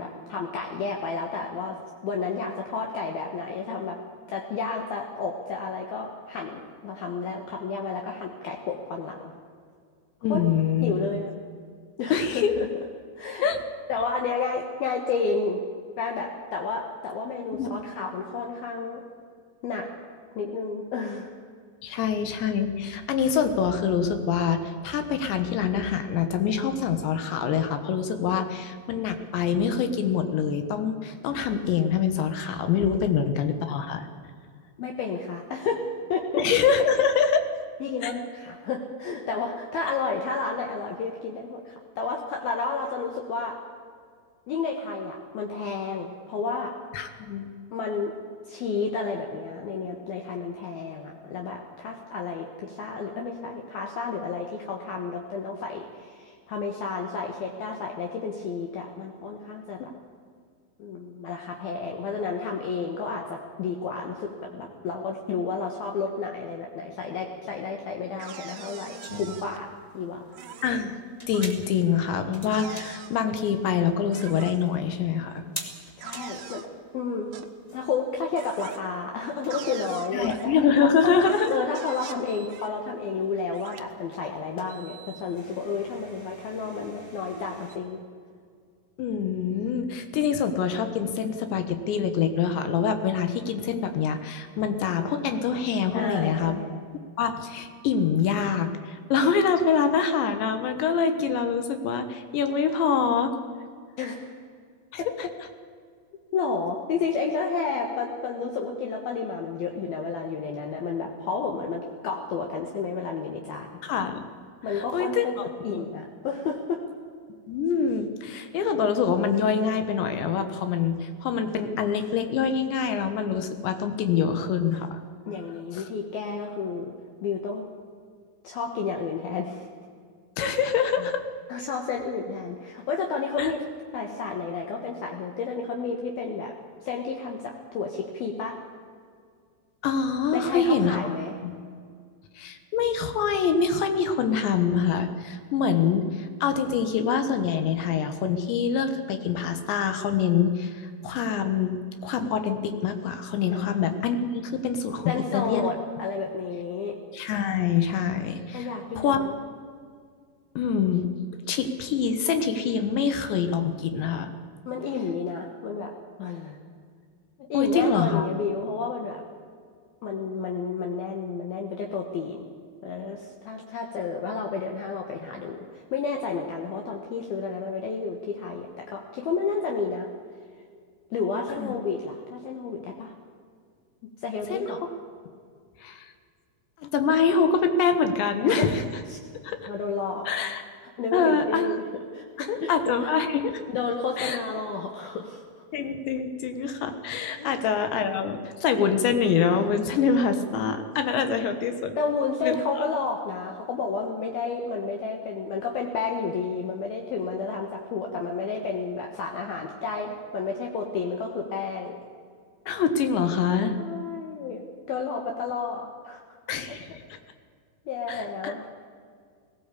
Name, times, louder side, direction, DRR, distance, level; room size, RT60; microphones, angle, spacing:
voice 1, 0.0-1.8 2.0-4.0 4.3-9.2 10.3-10.4 10.8-11.3 12.0-12.7 13.2-13.4 13.9-19.0 19.6-19.9 20.4-21.3 21.9-22.1 34.8-35.8 36.1-36.4 37.8-43.5 44.5-46.7 47.7-48.1 48.5-59.8 60.8-69.7 69.9-70.3 76.0-76.6 76.9-77.3 77.7-80.9 81.5-88.0 95.9-96.8 104.0-104.3 106.3-113.7 114.6-115.3 115.6-116.8 125.3-126.9 127.2-127.7 128.4-129.7 131.5-133.6 133.9-136.5 136.8-138.6 140.3-141.3 153.6-153.8 155.1-157.0 158.5-159.3 164.7-165.9 166.2-166.6 167.5-169.2 170.0-172.5 172.8-180.1 181.1-183.1 184.2-184.8 188.4-188.7 189.1-189.2 189.7-190.5 191.0-191.8 192.1-192.7 193.7-195.6 197.4-197.6 202.0-212.0 213.8-216.2 217.9-218.6, left 5 dB, 65° left, 2 dB, 3.0 m, -31 dB
voice 2, 10.2-11.2 12.1-12.5 13.4-13.6 17.5-17.7 21.8-34.1 36.4-37.4 38.0-38.1 46.9-47.5 70.6-70.9 71.3-75.4 80.1-81.5 89.0-96.6 97.2-103.3 104.9-105.3 113.8-114.2 114.7-115.4 115.7-115.9 117.5-125.0 125.7-125.9 130.4-131.2 133.4-133.5 139.8-141.0 141.4-141.6 142.4-151.8 152.0-155.7 157.1-158.7 159.0-159.2 160.6-161.1 161.5-164.3 167.5-168.3 181.6-181.8 184.5-184.8 185.8-186.1 186.8-188.8 189.4-189.6 190.3-190.6 191.1-191.7 192.4-193.6 194.2-194.4 195.7-202.0 202.4-202.6 212.7-213.8 216.5-217.2 218.1-218.5, left 7 dB, 80° left, 8 dB, 3.6 m, -25 dB
Groan Toy Long, 68.2-69.6 70.3-70.9 71.3-71.5 72.5-73.3 74.1-74.7 76.0-76.7 77.3-77.5 78.4-78.8 79.5-80.5 81.2-82.2 82.5-82.7 83.5-83.8, right 8 dB, 75° right, 1.7 m, -42 dB
sound 1, 69.0-87.8, equal, 15° left, 1.5 m, -46 dB
19.0 x 17.0 x 8.4 m, 2.1 s
omnidirectional pair, 5.0 m